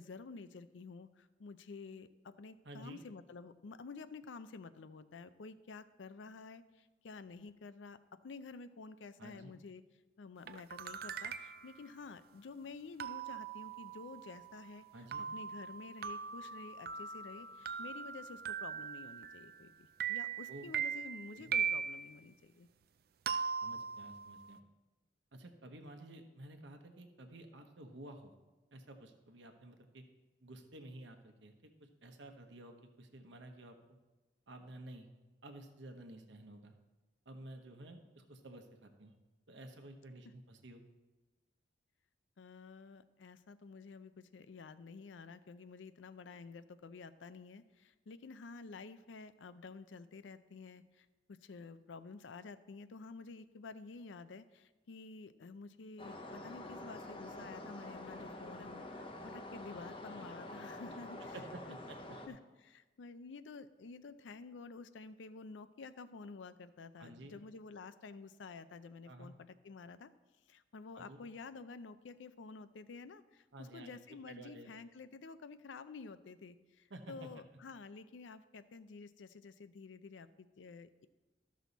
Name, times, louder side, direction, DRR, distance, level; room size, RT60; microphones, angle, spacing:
voice 1, 0.0-9.8 10.2-22.7 42.4-61.4 61.7-61.8 62.3-70.1 70.5-81.1, left 4 dB, 85° left, 13 dB, 0.5 m, -51 dB
voice 2, 2.6-3.0 9.2-9.5 14.9-15.3 20.5-20.7 21.3-21.5 23.6-24.6 25.3-28.3 28.7-30.0 30.4-33.8 34.5-35.1 35.4-36.7 37.3-39.1 39.5-40.8 61.3-61.6 61.9-62.0 67.0-67.4 69.1-69.3 70.9-71.2 73.5-74.0 74.3-74.7 76.9-77.3, right 1 dB, 75° right, 6 dB, 1.0 m, -52 dB
sound 1, 10.5-11.8 13.0-19.7 20.0-22.2 23.3-24.5, right 7 dB, 50° right, 0.4 m, -40 dB
sound 2, 56.0-62.3, left 1 dB, 30° left, 0.8 m, -47 dB
13.0 x 6.3 x 4.1 m, 1.2 s
head